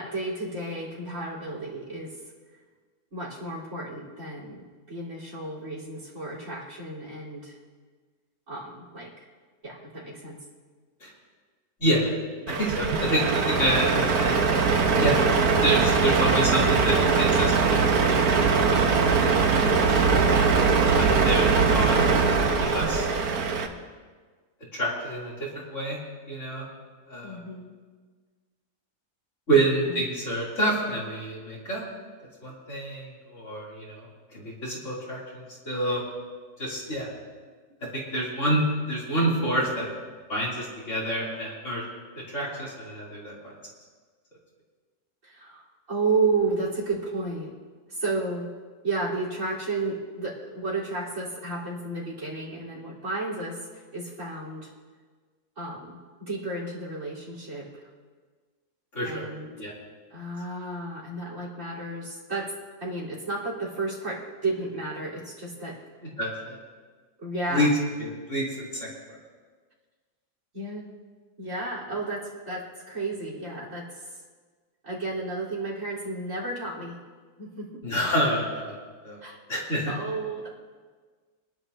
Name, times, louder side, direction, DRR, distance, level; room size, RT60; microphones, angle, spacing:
voice 1, 0.0-2.2 3.1-7.6 8.5-9.3 9.6-10.4 12.8-13.1 27.2-27.7 29.5-29.6 29.9-30.0 45.2-47.5 47.9-48.5 48.8-53.6 53.9-54.7 55.6-57.7 59.0-59.5 60.1-62.5 62.8-65.8 67.2-67.7 70.5-70.9 71.4-74.0 74.8-77.0 77.4-77.7 79.2-79.4 79.9-80.5, right 3 dB, 50° right, -4 dB, 4.2 m, -32 dB
voice 2, 11.8-12.1 12.5-14.4 15.0-15.2 15.5-17.8 18.1-18.5 20.0-20.3 21.0-22.0 22.7-23.4 24.7-26.0 26.3-26.6 27.1-27.4 29.5-31.8 32.4-34.1 34.3-36.0 36.6-37.1 37.9-39.9 40.3-41.8 42.3-43.5 58.9-59.3 59.6-59.7 66.0-66.5 67.5-67.7 68.0-69.2 77.8-78.8 79.0-79.2 79.5-79.9, right 1 dB, 50° left, -6 dB, 3.3 m, -28 dB
Truck, 12.5-23.7, right 5 dB, 75° right, 1.5 m, -21 dB
25.0 x 11.0 x 2.7 m, 1.5 s
omnidirectional pair, 1.6 m